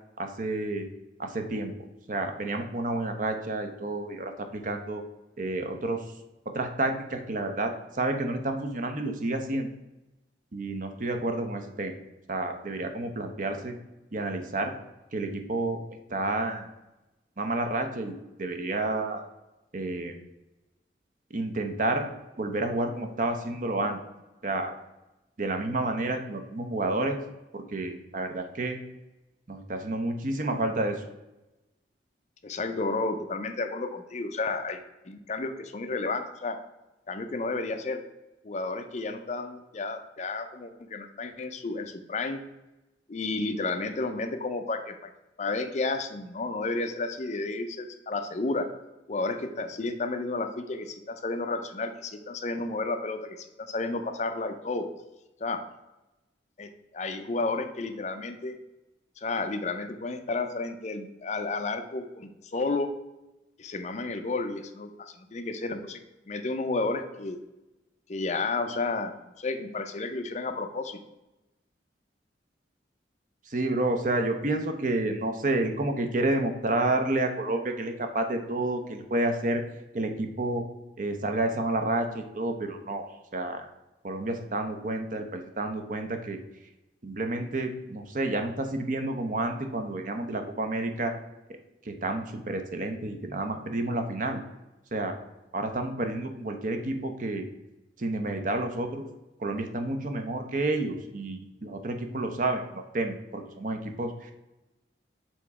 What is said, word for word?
hace, hace tiempo. O sea, veníamos con una buena racha y todo, y ahora está aplicando eh, otros, otras tácticas que la verdad sabe que no le están funcionando y lo sigue haciendo. Y no estoy de acuerdo con ese tema. O sea, debería como plantearse y analizar que el equipo está en una mala racha y debería eh, intentar volver a jugar como estaba haciéndolo antes. O sea, de la misma manera con los mismos jugadores, porque la verdad es que nos está haciendo muchísima falta de eso. Exacto, bro, totalmente de acuerdo contigo. O sea, hay cambios que son irrelevantes, o sea, cambios que no debería ser. Jugadores que ya no están, ya, ya como, como que no están en su, en su prime y literalmente los mete como para, que, para, para ver qué hacen, ¿no? No debería ser así, debería irse a la segura. Jugadores que está, sí están metiendo la ficha, que sí están sabiendo reaccionar, que sí están sabiendo mover la pelota, que sí están sabiendo pasarla y todo. O sea, eh, hay jugadores que literalmente, o sea, literalmente pueden estar al frente del, al, al arco solo, que se maman el gol y eso no, así no tiene que ser. Entonces, mete unos jugadores que que ya, o sea, no sé, pareciera que lo hicieran a propósito. Sí, bro, o sea, yo pienso que, no sé, él como que quiere demostrarle a Colombia que él es capaz de todo, que él puede hacer que el equipo eh, salga de esa mala racha y todo, pero no, o sea, Colombia se está dando cuenta, el país se está dando cuenta que simplemente, no sé, ya no está sirviendo como antes cuando veníamos de la Copa América, eh, que estábamos súper excelentes y que nada más perdimos la final. O sea, ahora estamos perdiendo con cualquier equipo que, sin demeritar a los otros, Colombia está mucho mejor que ellos y los otros equipos lo saben, los temen, porque somos equipos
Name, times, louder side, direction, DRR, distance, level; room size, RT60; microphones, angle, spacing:
voice 1, 0.2-0.9 1.2-1.7 2.1-5.0 5.4-6.0 6.5-9.7 10.5-12.0 12.3-13.8 14.1-14.7 15.1-15.8 16.1-16.7 17.4-19.3 19.7-20.1 21.3-22.1 22.4-24.0 24.4-24.7 25.4-27.2 27.5-28.8 29.5-31.0 73.5-79.6 79.9-80.6 81.0-83.1 83.3-83.6 84.0-86.4 87.0-91.1 91.8-94.4 94.9-95.1 95.5-97.4 98.0-99.0 99.4-104.3, right 2 dB, 45° right, 5 dB, 0.7 m, -30 dB
voice 2, 32.4-34.8 35.1-36.6 37.1-38.0 38.4-42.4 43.1-45.1 45.4-48.7 49.1-54.9 55.4-55.6 56.6-58.6 59.2-62.9 63.6-66.0 66.3-67.4 68.1-71.0, left 3 dB, 40° left, 7 dB, 0.5 m, -32 dB
7.0 x 3.0 x 4.7 m, 0.99 s
head